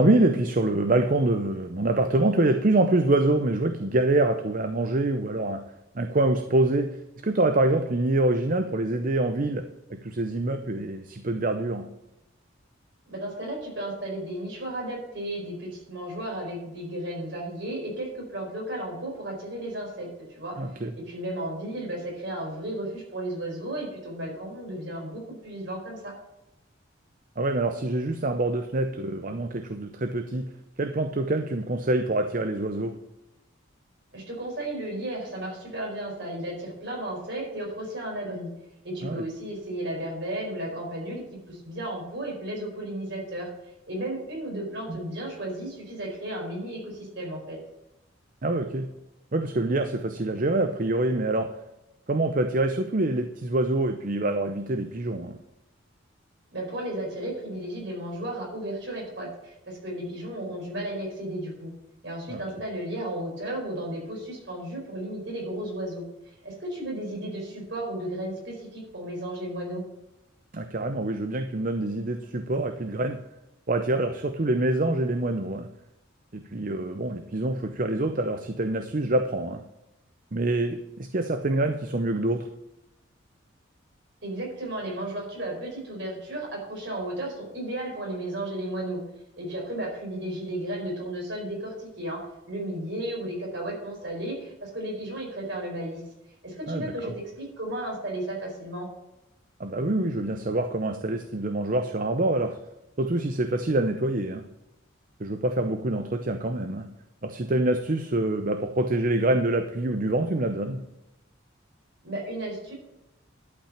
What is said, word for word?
Oui, et puis sur le balcon de mon appartement, tu vois, il y a de plus en plus d'oiseaux, mais je vois qu'ils galèrent à trouver à manger ou alors un, un coin où se poser. Est-ce que tu aurais par exemple une idée originale pour les aider en ville, avec tous ces immeubles et si peu de verdure? Bah, dans ce cas-là, tu peux installer des nichoirs adaptés, des petites mangeoires avec des graines variées et quelques plantes locales en pot pour attirer les insectes, tu vois. Ok. Et puis même en ville, bah, ça crée un vrai refuge pour les oiseaux et puis ton balcon devient beaucoup plus vivant comme ça. Ah ouais, mais alors si j'ai juste un bord de fenêtre, euh, vraiment quelque chose de très petit, quelle plante locale tu me conseilles pour attirer les oiseaux? Je te conseille le lierre, ça marche super bien ça. Il attire plein d'insectes et offre aussi un abri. Et tu Ah peux ouais. aussi essayer la verveine ou la campanule qui poussent bien en pot et plaisent aux pollinisateurs. Et même une ou deux plantes bien choisies suffisent à créer un mini écosystème en fait. Ah ouais, ok. Ouais, parce que le lierre, c'est facile à gérer, a priori, mais alors, comment on peut attirer surtout les, les petits oiseaux et puis bah, alors éviter les pigeons, hein. Ben, pour les attirer, privilégie des mangeoires à ouverture étroite, parce que les pigeons auront du mal à y accéder du coup. Et ensuite, Ok. installe le lierre en hauteur ou dans des pots suspendus pour limiter les gros oiseaux. Est-ce que tu veux des idées de support ou de graines spécifiques pour mésanger et moineaux? Ah, carrément, oui, je veux bien que tu me donnes des idées de support et puis de graines pour attirer alors, surtout les mésanges et les moineaux, hein. Et puis, euh, bon, les pisons, il faut cuire les autres, alors si tu as une astuce, je la prends, hein. Mais est-ce qu'il y a certaines graines qui sont mieux que d'autres? Exactement, les mangeoires tubes à petite ouverture, accrochées en hauteur, sont idéales pour les mésanges et les moineaux. Et puis après, bah, privilégie les graines de tournesol décortiquées, hein, le millet ou les cacahuètes non salées, parce que les pigeons, ils préfèrent le maïs. Est-ce que tu Ah, veux que je d'accord. t'explique comment installer ça facilement? Ah bah oui, oui, je veux bien savoir comment installer ce type de mangeoire sur un rebord, alors surtout si c'est facile à nettoyer, hein. Je veux pas faire beaucoup d'entretien quand même, hein. Alors si tu as une astuce euh, bah, pour protéger les graines de la pluie ou du vent, tu me la donnes. Bah, une astuce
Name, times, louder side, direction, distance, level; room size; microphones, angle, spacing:
voice 1, 0.0-5.6 5.9-7.0 7.2-11.9 20.6-20.9 27.4-30.5 30.8-33.0 39.0-39.2 44.9-45.0 48.4-48.9 49.3-51.6 52.1-55.4 62.3-62.4 70.5-73.2 73.7-75.7 76.3-79.6 80.3-82.5 96.7-97.1 99.6-102.6 103.0-104.5 105.2-106.9 107.2-110.8, right 2 dB, 45° right, 0.7 m, -25 dB
voice 2, 13.1-20.6 20.9-26.1 34.1-38.5 38.8-43.5 43.9-47.6 56.5-61.7 62.0-66.0 66.4-69.8 84.2-89.0 89.4-96.0 96.4-98.9 112.0-112.7, right 1 dB, 60° right, 5.0 m, -34 dB
12.0 x 5.8 x 7.3 m
head